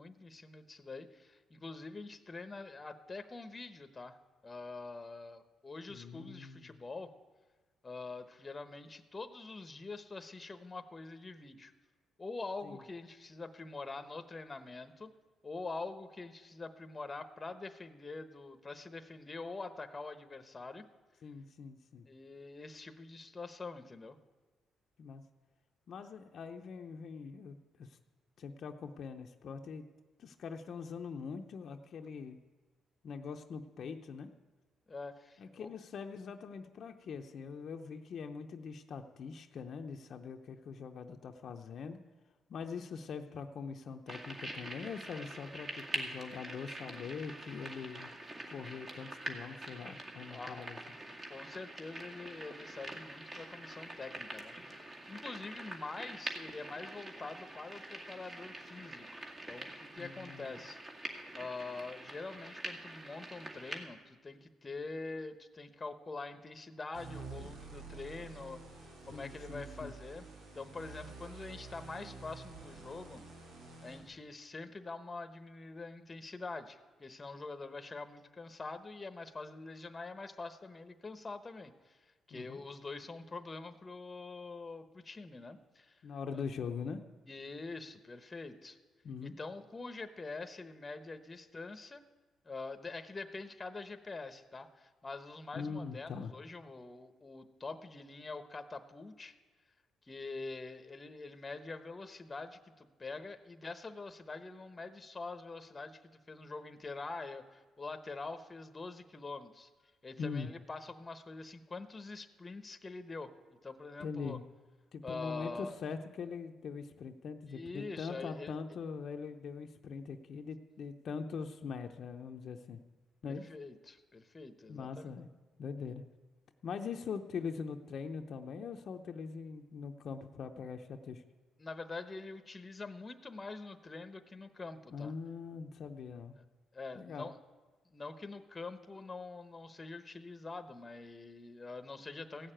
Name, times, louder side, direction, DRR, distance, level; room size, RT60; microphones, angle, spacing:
voice 1, 0.0-4.2 4.4-7.1 7.8-11.7 12.2-15.1 15.4-20.8 22.1-24.2 34.9-35.7 50.3-50.7 51.3-59.2 59.5-61.1 61.3-68.6 69.1-70.3 70.5-73.2 73.8-86.0 86.3-86.4 87.3-88.8 89.2-92.1 92.4-99.3 100.0-109.7 110.0-113.3 113.6-114.4 115.0-115.8 117.5-118.5 123.3-125.1 131.6-135.1 136.7-137.3 137.9-142.5, left 3 dB, 25° left, 9 dB, 1.0 m, -45 dB
voice 2, 5.9-6.8 12.6-12.8 21.2-22.1 25.0-25.2 25.9-28.0 28.4-29.8 30.2-32.4 33.0-34.3 35.4-42.0 42.5-48.1 48.5-50.8 60.0-60.5 69.1-69.9 82.3-82.6 86.0-87.0 89.0-89.3 95.5-96.3 110.2-110.5 114.0-114.4 114.9-122.8 123.2-123.5 124.7-125.3 125.6-126.0 126.6-131.2 134.9-136.3 136.9-137.3, left 5 dB, 60° left, 5 dB, 0.7 m, -42 dB
sound 1, 44.1-63.9, right 1 dB, 30° right, 2.1 m, -45 dB
sound 2, 66.9-74.1, right 4 dB, 80° right, 2.8 m, -49 dB
15.5 x 6.6 x 9.0 m, 1.2 s
cardioid pair, 90°, 0 cm